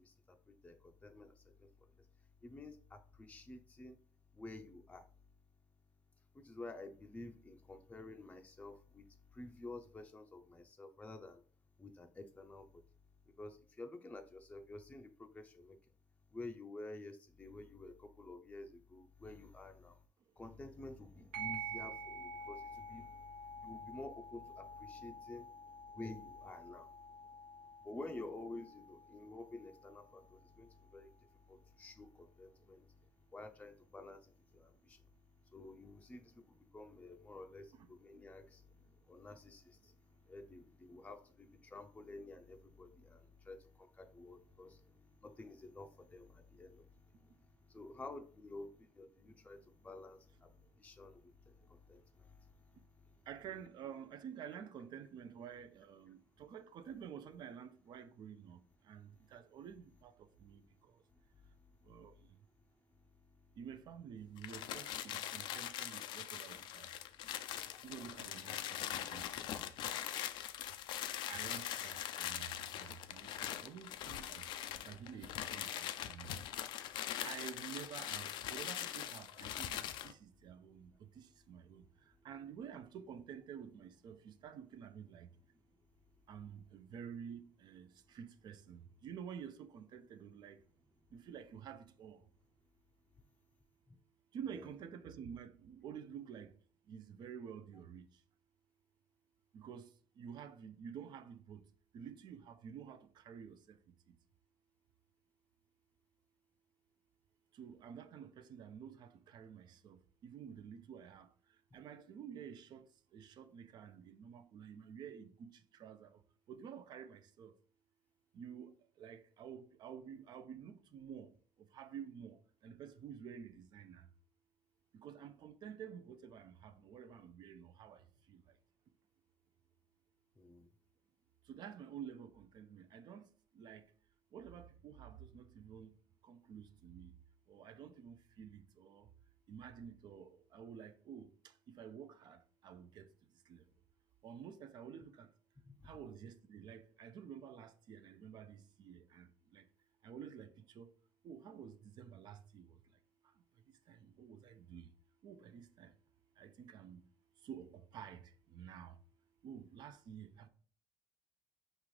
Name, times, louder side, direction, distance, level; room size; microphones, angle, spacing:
voice 1, 0.0-2.1 2.4-4.0 4.3-5.0 6.3-11.4 11.8-12.8 13.3-15.8 16.3-20.0 20.4-33.0 33.3-35.0 35.4-53.2 61.3-61.4 76.7-76.9 93.9-94.0 94.5-94.7 130.4-130.7 145.7-145.9, left 2 dB, 15° left, 0.5 m, -52 dB
sound 1, 21.3-30.3, right 3 dB, 80° right, 1.1 m, -48 dB
voice 2, 53.3-58.6 58.9-60.6 61.9-62.1 63.6-66.9 67.8-69.7 71.3-74.4 74.8-76.3 76.7-76.8 77.2-81.8 82.2-85.3 86.3-90.6 91.1-92.2 94.3-96.5 96.9-98.1 99.5-101.6 101.9-103.8 107.5-111.3 111.7-112.8 113.1-116.2 116.5-117.5 118.3-121.3 121.7-122.4 122.6-124.1 124.9-128.0 128.3-128.4 131.5-133.3 133.5-133.8 134.3-135.9 136.2-137.1 137.5-139.1 139.5-141.3 141.7-143.1 143.5-143.6 144.2-145.3 145.8-149.3 149.5-149.6 150.0-150.9 151.2-152.7 153.9-154.9 155.2-155.9 156.4-157.0 157.4-159.0 159.4-160.5, right 8 dB, 55° right, 0.5 m, -51 dB
sound 2, 64.4-80.1, left 11 dB, 65° left, 0.4 m, -42 dB
5.4 x 2.5 x 3.1 m
supercardioid pair, 75°, 9 cm